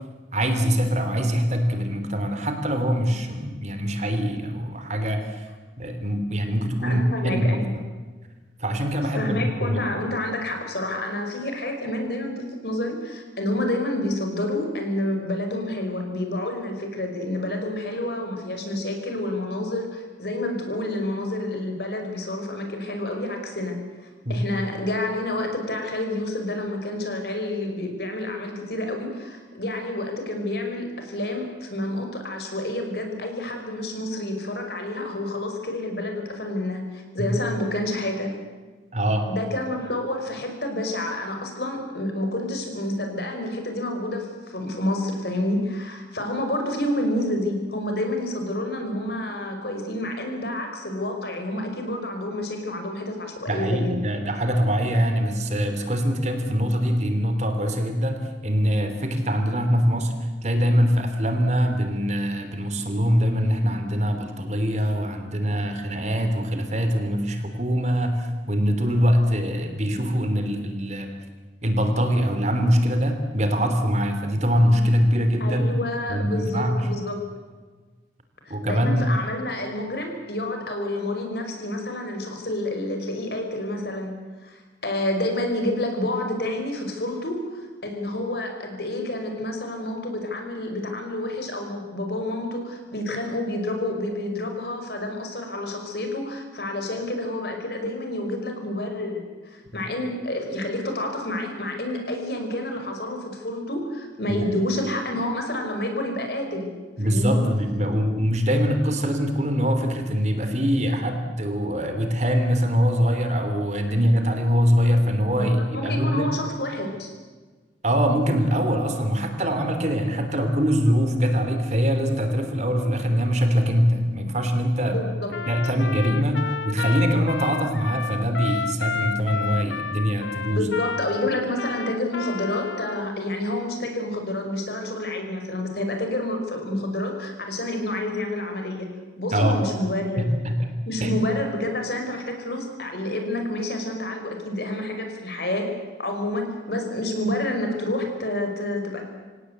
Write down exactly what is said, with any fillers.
عايز يسافر او عايز يحتك بالمجتمع ده، حتى لو هو مش يعني مش حقيقي او حاجه آه، يعني ممكن انا تكون فاهماك حلم اه. اكتر. فعشان كده بحب فاهماك، وانت الموضوع. وانت عندك حق بصراحه. انا في حاجه كمان دايما بتلفت نظري، ان هما دايما بيصدروا ان بلدهم حلوه، بيبيعوا لنا الفكره دي ان بلدهم حلوه وما فيهاش مشاكل، والمناظر زي ما بتقول المناظر البلد، وبيصوروا في اماكن حلوه قوي عكسنا. احنا جاء علينا وقت بتاع خالد يوسف ده لما كان شغال بي- بيعمل اعمال كتيره قوي. جه عليه وقت كان بيعمل افلام في مناطق عشوائيه بجد، اي حد مش مصري يتفرج عليها هو خلاص كره البلد واتقفل منها. زي مثلا دكان شحاته، اه. ده كان متصور في حتة بشعة. أنا أصلا م- ما كنتش مصدقة إن الحتة دي موجودة في في مصر، فاهمني؟ فهم برضو فيهم الميزة دي، هم دايما يصدروا لنا إن هم كويسين، مع إن ده عكس الواقع. يعني هم أكيد برضو عندهم مشاكل وعندهم حتت ده عشوائية زي حقيقي، دي. ده, ده حاجة طبيعية يعني. بس بس كويس إن أنت اتكلمت في النقطة دي، دي نقطة كويسة جدا. إن فكرة عندنا إحنا في مصر تلاقي دايما في أفلامنا بن بنوصل لهم دايما إن إحنا عندنا بلطجية وعندنا خناقات وخلافات وإن مفيش حكومة، وإن طول الوقت بيشوفوا إن ال- ال- البلطجي أو اللي عامل المشكلة ده بيتعاطفوا معاه، فدي طبعا مشكلة كبيرة جدا أيوة وما بالظبط ينفعش. بالظبط. دايما في وكمان أعمالنا المجرم يقعد، أو المريض نفسي مثلا، الشخص اللي اللي تلاقيه قاتل مثلا، آه، دايما يجيب لك بعد تاني في طفولته، ان هو قد ايه كانت مثلا مامته بتعامل بتعامله وحش، او م- باباه ومامته بيتخانقوا بيضربوا بي- بيضربها، فده مؤثر على شخصيته، فعلشان كده هو بقى كده. دايما يوجد لك مبرر، مع ان يخليك تتعاطف معاه، مع ان ايا كان اللي حصل له في طفولته ما يديهوش الحق ان هو مثلا لما يكبر يبقى قاتل، فاهمني؟ بالظبط. وبيبقى- ومش دايما القصه لازم تكون ان هو فكره ان يبقى في حد و- واتهان مثلا وهو صغير، او الدنيا جت عليه وهو صغير فان هو بالظبط، يبقى ممكن يكون هو مجرم. شخص وحش. اه ممكن من الاول اصلا. وحتى لو عمل كده يعني، حتى لو كل الظروف جت عليك، فهي لازم تعترف في الاول وفي الاخر ان هي مشاكلك انت. ما ينفعش ان انت بالظبط تعمل جريمه وتخليني كمان اتعاطف معاه، فده بيساعد المجتمع ان هو ي- الدنيا تبوظ. بالظبط. او يجيب لك مثلا تاجر مخدرات، آه، يعني هو مش تاجر مخدرات، بيشتغل شغل عادي مثلا، بس هيبقى تاجر م- ف- مخدرات علشان ابنه عايز يعمل عملية. بص هو اه. مش مبرر، مش مبرر بجد، عشان انت محتاج فلوس لابنك ماشي عشان تعالجه، اكيد دي اهم حاجة في الحياة عموما، بس مش مبرر انك تروح ت- ت- تبقى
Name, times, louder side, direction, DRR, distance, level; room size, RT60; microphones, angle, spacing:
voice 1, 0.3-5.5 5.8-7.6 8.6-9.8 24.2-24.4 37.2-37.3 38.9-39.2 53.5-60.1 60.4-71.1 71.6-75.7 76.1-76.8 78.5-79.1 104.3-104.4 107.0-116.3 117.8-125.0 125.5-130.7 139.3-139.6 140.2-140.7 141.0-141.2, equal, 40° right, 6 dB, 3.2 m, -23 dB
voice 2, 6.8-7.7 9.1-23.7 24.3-38.3 39.3-54.0 75.4-77.3 78.5-84.1 84.4-106.7 107.0-107.4 115.3-115.4 115.7-117.1 124.9-125.3 130.5-138.9 139.2-140.3 140.9-145.7 146.0-149.0, left 1 dB, 60° left, 4 dB, 5.4 m, -29 dB
Trumpet, 125.3-133.1, left 5 dB, 85° left, 0.7 m, -31 dB
27.5 x 17.5 x 8.2 m, 1.3 s
head